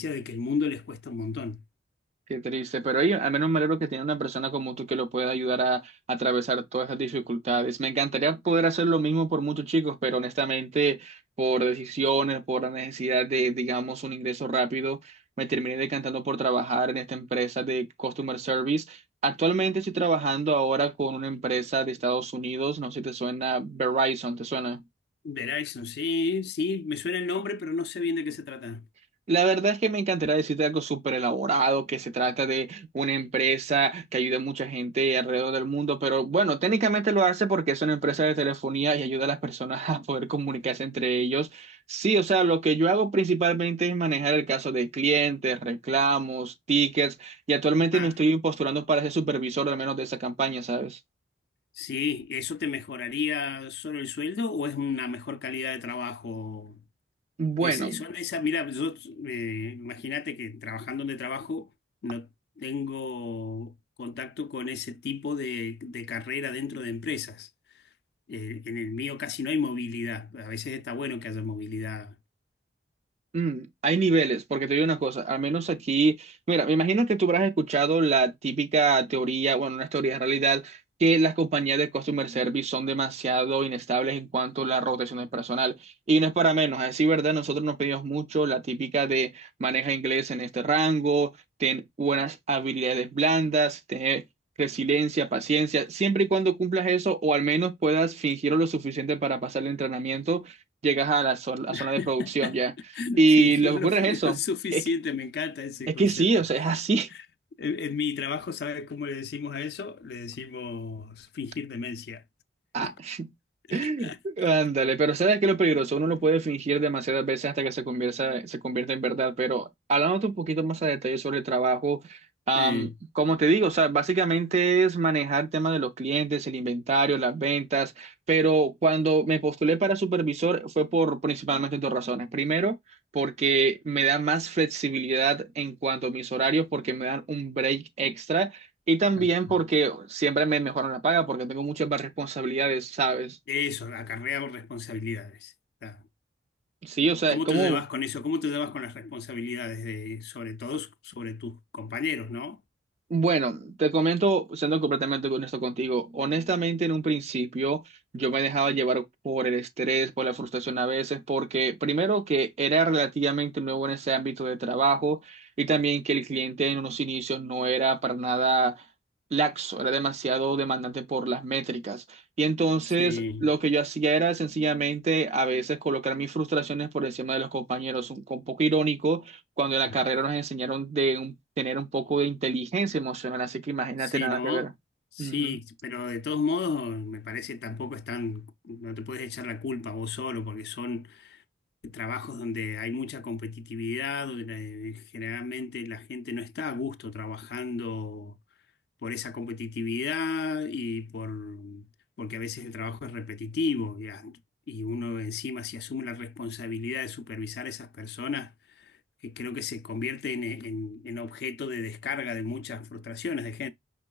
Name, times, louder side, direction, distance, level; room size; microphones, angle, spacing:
voice 1, 0.0-1.6 25.2-28.8 47.8-48.2 51.7-56.8 57.6-61.7 62.0-62.3 62.6-67.5 68.3-72.2 73.9-74.0 101.7-102.6 102.9-106.3 107.6-112.2 112.8-112.9 113.7-114.5 122.5-122.9 139.2-139.6 143.5-145.5 145.8-146.0 147.3-152.6 173.0-173.5 179.8-180.0 184.0-184.7 185.1-191.4 191.8-198.4 199.0-201.9 202.2-204.4 204.7-208.5 208.8-208.9 209.2-213.7, left 5 dB, 60° left, 0.3 m, -33 dB
voice 2, 2.3-15.0 15.4-24.8 29.3-51.0 57.4-58.0 73.3-91.3 91.6-94.2 94.6-100.6 100.8-102.7 103.2-104.4 104.7-104.8 105.9-107.1 112.7-113.3 113.7-122.2 122.5-122.9 123.2-132.8 133.1-143.4 146.8-147.8 153.1-157.8 158.1-168.8 169.3-184.7 185.2-185.6, right 4 dB, 35° right, 0.3 m, -26 dB
5.2 x 3.0 x 2.2 m
head